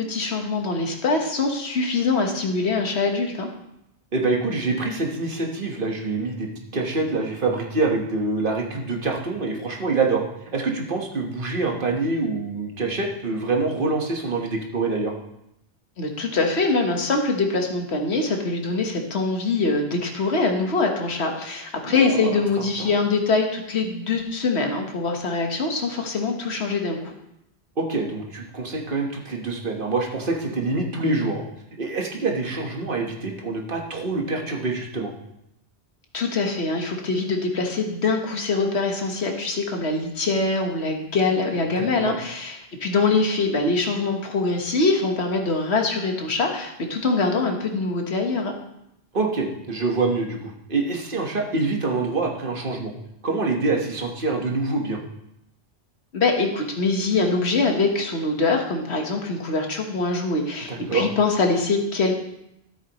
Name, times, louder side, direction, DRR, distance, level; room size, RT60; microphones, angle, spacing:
voice 1, 0.0-3.5 16.0-27.1 36.1-48.5 56.1-62.2, left 3 dB, 90° left, 3 dB, 1.6 m, -23 dB
voice 2, 4.1-10.2 10.5-15.1 21.8-22.9 27.8-31.4 31.8-35.1 41.8-42.1 49.1-52.9 53.2-55.0 60.7-61.1, right 3 dB, 55° right, 1 dB, 1.5 m, -26 dB
13.5 x 8.1 x 3.0 m, 0.81 s
omnidirectional pair, 1.1 m